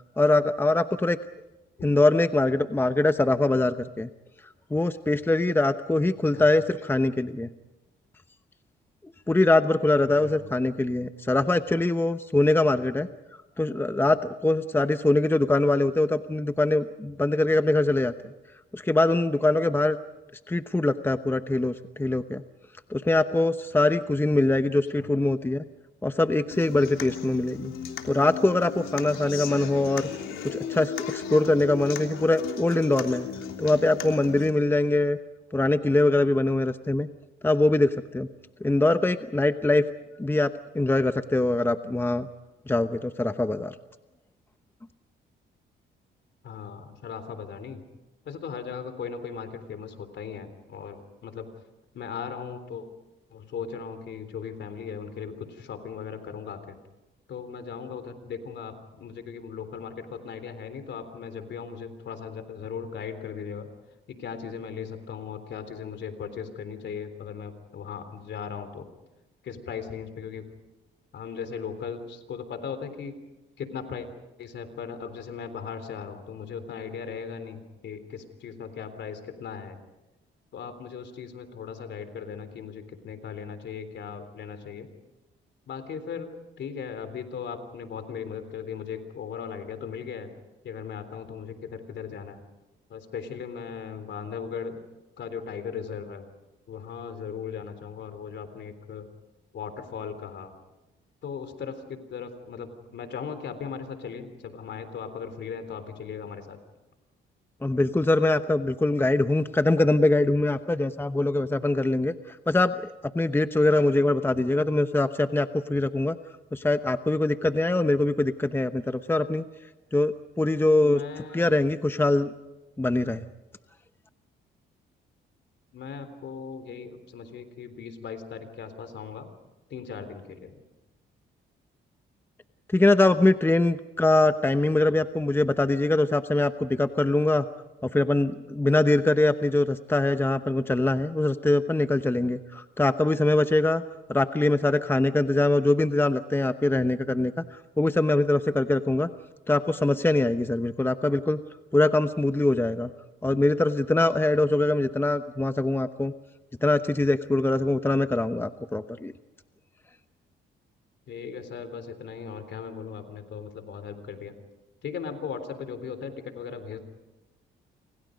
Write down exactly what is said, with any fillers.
और अग- और आपको थोड़ा एक इंदौर में एक मार्केट मार्केट है सराफा बाज़ार करके, वो स्पेशली रात को ही खुलता है सिर्फ खाने के लिए। पूरी रात भर खुला रहता है वो सिर्फ खाने के लिए। सराफा एक्चुअली वो सोने का मार्केट है, तो रात को सारी सोने के जो दुकान वाले होते हैं वो तो अपनी दुकानें बंद करके अपने घर चले जाते हैं। उसके बाद उन दुकानों के बाहर स्ट्रीट फूड लगता है पूरा, ठेलों से ठेलों के, तो उसमें आपको सारी कुजीन मिल जाएगी जो स्ट्रीट फूड में होती है, और सब एक से एक बढ़ के टेस्ट में मिलेगी। तो रात को अगर आपको खाना खाने का मन हो और कुछ अच्छा एक्सप्लोर करने का मन हो, क्योंकि पूरा ओल्ड इंदौर में है, तो वहाँ पे आपको मंदिर भी मिल जाएंगे, पुराने किले वगैरह भी बने हुए हैं रास्ते में, तो आप वो भी देख सकते हो। तो इंदौर का एक नाइट लाइफ भी आप इंजॉय कर सकते हो अगर आप वहाँ जाओगे तो, सराफा बाज़ार। हाँ, शराफा बाज़ार नहीं, वैसे तो हर जगह का कोई ना कोई मार्केट फेमस होता ही है। और मतलब मैं आ रहा हूँ तो सोच रहा हूँ कि जो भी फैमिली है उनके लिए भी कुछ शॉपिंग वगैरह करूँगा आके। तो मैं जाऊँगा उधर, देखूँगा। आप मुझे, क्योंकि लोकल मार्केट का उतना आइडिया है नहीं, तो आप, मैं जब भी आऊँ मुझे थोड़ा सा ज- ज़रूर गाइड कर दीजिएगा कि क्या चीज़ें मैं ले सकता हूँ और क्या चीज़ें मुझे परचेज़ करनी चाहिए अगर मैं वहाँ जा रहा हूँ तो, किस प्राइस रेंज पे। क्योंकि हम जैसे लोकल्स को तो पता होता है कि कितना प्राइस है, पर अब जैसे मैं बाहर से आ रहा हूँ तो मुझे उतना आइडिया रहेगा नहीं कि किस चीज़ का क्या प्राइस कितना है। तो आप मुझे उस चीज़ में थोड़ा सा गाइड कर देना कि मुझे कितने का लेना चाहिए, क्या लेना चाहिए। बाकी फिर ठीक है, अभी तो आपने बहुत मेरी मदद कर दी, मुझे एक ओवरऑल आइडिया तो मिल गया है कि अगर मैं आता हूँ तो मुझे किधर किधर जाना है। और स्पेशली मैं बांधवगढ़ का जो टाइगर रिजर्व है वहाँ ज़रूर जाना चाहूँगा, और वो जो आपने एक वाटरफॉल कहा, तो उस तरफ की तरफ मतलब मैं चाहूँगा कि आप भी हमारे साथ चलिए। जब हम आए तो आप अगर फ्री रहें तो आप भी चलिएगा हमारे साथ। और बिल्कुल सर, मैं आपका बिल्कुल गाइड हूँ, कदम कदम पे गाइड हूँ मैं आपका, जैसा आप बोलोगे वैसा अपन कर लेंगे। बस आप अपनी डेट्स वगैरह मुझे एक बार बता दीजिएगा, तो मैं उस हिसाब से अपने आप को फ्री रखूँगा, तो शायद आपको भी कोई दिक्कत नहीं आए और मेरे को भी कोई दिक्कत नहीं आए अपनी तरफ से, और अपनी जो पूरी जो मैं छुट्टियाँ रहेंगी खुशहाल बनी रहे। मैं आपको यही समझिए कि बीस बाईस तारीख के आसपास आऊँगा, तीन चार दिन के लिए। ठीक है ना, तो आप अपनी ट्रेन का टाइमिंग वगैरह भी आपको मुझे बता दीजिएगा, तो उस हिसाब से मैं आपको पिकअप कर लूँगा, और फिर अपन बिना देर करे अपनी जो रास्ता है जहाँ अपन को चलना है उस रास्ते पे अपन निकल चलेंगे। तो आपका भी समय बचेगा, और आपके लिए मैं सारे खाने का इंतजाम और जो भी इंतजाम लगते हैं आपके रहने का करने का, वो भी सब मैं अपनी तरफ से करके रखूँगा। तो आपको समस्या नहीं आएगी सर, बिल्कुल आपका बिल्कुल पूरा काम स्मूथली हो जाएगा। और मेरी तरफ से जितना हेड हो सकेगा, मैं जितना घुमा सकूँगा आपको, जितना अच्छी चीज़ें एक्सप्लोर करा सकूँ, उतना मैं कराऊँगा आपको प्रॉपरली। ठीक है सर, बस इतना ही, और क्या मैं बोलूँ, आपने तो मतलब बहुत हेल्प कर दिया। ठीक है, मैं आपको व्हाट्सएप पे जो भी होता है टिकट वगैरह भेज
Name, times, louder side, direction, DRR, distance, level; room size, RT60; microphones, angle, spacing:
voice 1, 0.2-1.2 1.8-4.1 4.7-7.5 9.3-13.1 13.6-18.1 18.7-20.0 20.5-22.4 22.9-25.6 26.0-27.7 28.0-30.1 30.4-33.3 33.6-35.2 35.5-37.1 37.4-38.3 38.6-39.8 40.2-42.3 42.7-43.7 107.6-116.2 116.5-119.4 119.9-121.0 121.3-122.3 122.8-123.2 132.7-137.5 137.8-143.8 144.1-149.1 149.5-151.4 151.7-152.9 153.2-156.1 156.6-159.1, left 2 dB, 10° left, 10 dB, 0.9 m, -23 dB
voice 2, 10.0-10.4 24.9-25.1 46.4-47.8 48.3-51.5 51.9-52.9 53.3-56.8 57.3-63.7 64.1-68.9 69.4-70.5 71.1-73.2 73.6-74.1 74.4-79.8 80.5-84.9 85.7-90.3 90.6-92.4 92.9-94.8 95.2-96.3 96.7-99.1 99.5-100.5 101.2-106.6 120.8-121.5 125.7-129.3 129.7-130.6 161.1-164.3 164.8-166.8, left 6 dB, 65° left, 10 dB, 3.7 m, -38 dB
Human voice / Acoustic guitar, 26.5-34.5, left 7 dB, 85° left, 3.2 m, -36 dB
30.0 x 26.5 x 5.3 m, 1.0 s
cardioid pair, 90°, 20 cm